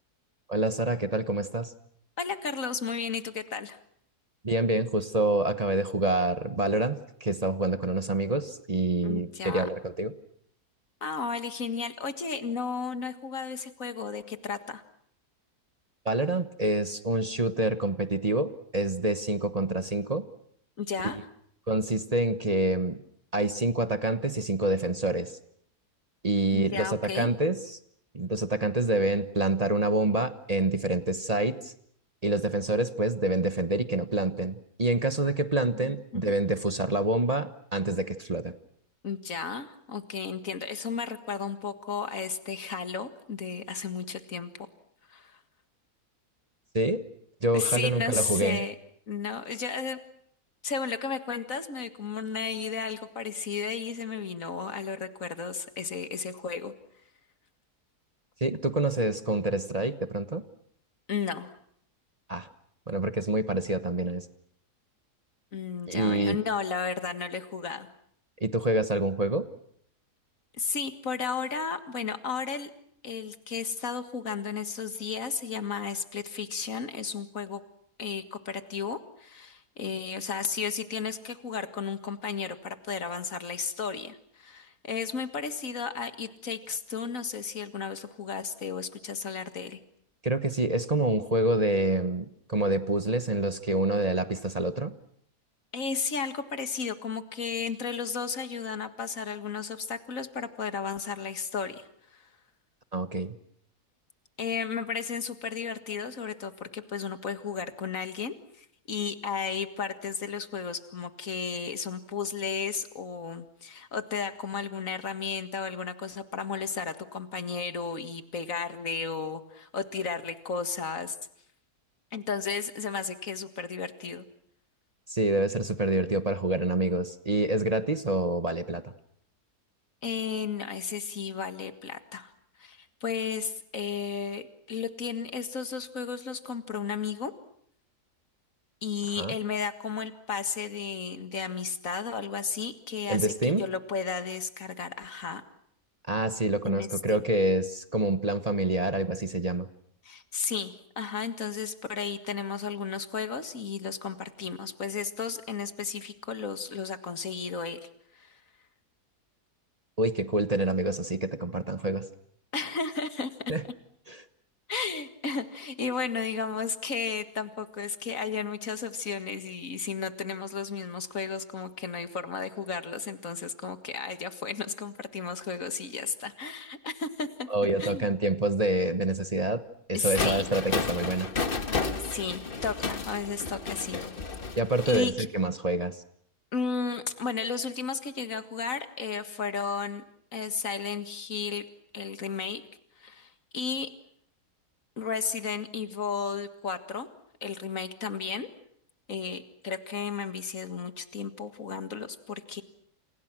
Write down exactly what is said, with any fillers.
Hola Sara, ¿qué tal? ¿Cómo estás? Hola Carlos, muy bien, ¿y tú qué tal? Bien, bien, justo acabé de jugar Valorant, que estaba jugando con unos amigos Mm, y quería hablar Ya. contigo. Ah, vale, genial. Oye, no, no he jugado ese juego, ¿de qué trata? Valorant es un shooter competitivo, es de cinco contra cinco ¿Ya? y consiste en que hay cinco atacantes y cinco defensores. Y los Ya, ok. atacantes, los atacantes deben plantar una bomba en diferentes sites y los defensores pues deben defender y que no planten. Y en caso de que planten, deben defusar la bomba antes de que explote. Ya, ok, entiendo. Eso me recuerda un poco a este Halo de hace mucho tiempo. ¿Sí? Yo Halo Sí, nunca no lo jugué. sé, no, ya, eh, según lo que me cuentas, me dio como una idea algo parecida y se me vino a los recuerdos ese, ese juego. ¿Sí? ¿Tú conoces Counter-Strike de pronto? No. Ah, bueno, porque es muy parecido también a eso. Mm, ya veo. ¿Y, No, la verdad no lo he jugado. ¿y tú juegas algún juego? Sí, por ahora, bueno, ahora el, el que he estado jugando en estos días se llama Split Fiction, es un juego eh, cooperativo, eh, o sea, sí o sí tienes que jugar con un compañero para poder avanzar la historia. Es muy parecido a It Takes Two, no sé si alguna vez lo jugaste o escuchaste hablar de él. Creo que sí, es como un juego de, como de puzzles en los que uno le da la pistas al otro. Eh, sí, algo parecido, como que entre los dos ayudan a pasar algunos obstáculos para poder avanzar la historia. Ah, ok. Eh, me parecen súper divertidos, sobre todo porque pues uno puede jugar con alguien y hay partes de los juegos como que son puzzles o, o te da como alguna herramienta o alguna cosa para molestar a tu compañero y pegarle o, o tirarle cosas. Entonces se me hace que es súper divertido. Sí, debe ser súper divertido para jugar en amigos. ¿Y es gratis o vale plata? Eh, no, ese sí vale plata. Pues eh, lo tiene, estos dos juegos los compró un amigo. Y Ajá. él me da como el pase de, de amistad o algo así que ¿El de hace que yo Steam? lo pueda descargar, ajá, Ah, sí, lo en conozco. Creo Steam. que es como un plan familiar, algo así se llama. Sí, ajá, entonces por ahí tenemos algunos juegos y los compartimos. Pues estos en específico los, los ha conseguido él. Uy, qué cool tener amigos así que te compartan juegos. Y bueno, digamos que tampoco es que hayan muchas opciones y si no tenemos los mismos juegos, como que no hay forma de jugarlos, entonces como que, ah, ya fue, nos compartimos juegos y ya está. Obvio, toca en tiempos de, de necesidad. Eso, esa Sí. estrategia está muy buena. Sí, toca, a veces toca, sí. Y aparte de ese, ¿qué Y más juegas? mm, bueno, los últimos que llegué a jugar eh, fueron eh, Silent Hill, el remake, y Resident Evil cuatro, el remake también. Eh, creo que me envicié mucho tiempo jugándolos porque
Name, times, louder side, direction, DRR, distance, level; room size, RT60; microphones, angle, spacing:
voice 1, 0.5-1.7 4.4-10.1 16.0-20.2 21.7-23.0 23.3-25.4 26.2-27.8 28.1-31.7 32.2-38.5 46.7-47.0 47.4-48.6 58.4-60.4 62.3-62.5 62.9-64.3 65.9-66.4 68.4-69.5 90.2-94.9 102.9-103.4 125.1-128.9 139.2-139.3 143.1-143.6 146.1-149.7 160.0-162.1 163.5-163.6 164.1-164.2 177.5-179.6 179.9-181.3 184.6-186.0, right 2 dB, 25° right, 11 dB, 1.1 m, -27 dB
voice 2, 2.2-3.8 9.0-9.7 11.0-14.8 20.8-21.2 26.5-27.3 35.7-36.3 39.0-44.5 45.1-45.4 47.5-48.7 49.1-50.0 50.6-56.7 61.1-61.6 65.5-67.9 70.6-72.7 73.0-77.6 78.0-89.8 95.7-101.9 102.1-102.2 104.4-121.2 122.1-124.2 130.0-132.3 132.6-137.3 138.8-145.4 146.6-147.2 150.0-158.4 162.5-163.3 164.7-177.5 177.8-178.1 179.9-180.5 182.1-184.0 184.8-185.1 186.5-190.0 190.3-191.6 191.9-192.6 193.0-193.9 195.0-197.1 197.4-198.5 199.1-202.6, left 6 dB, 55° left, 9 dB, 2.2 m, -33 dB
sound 1, 180.1-185.0, left 4 dB, 35° left, 1.4 m, -32 dB
29.5 x 29.0 x 6.1 m, 0.68 s
omnidirectional pair, 1.7 m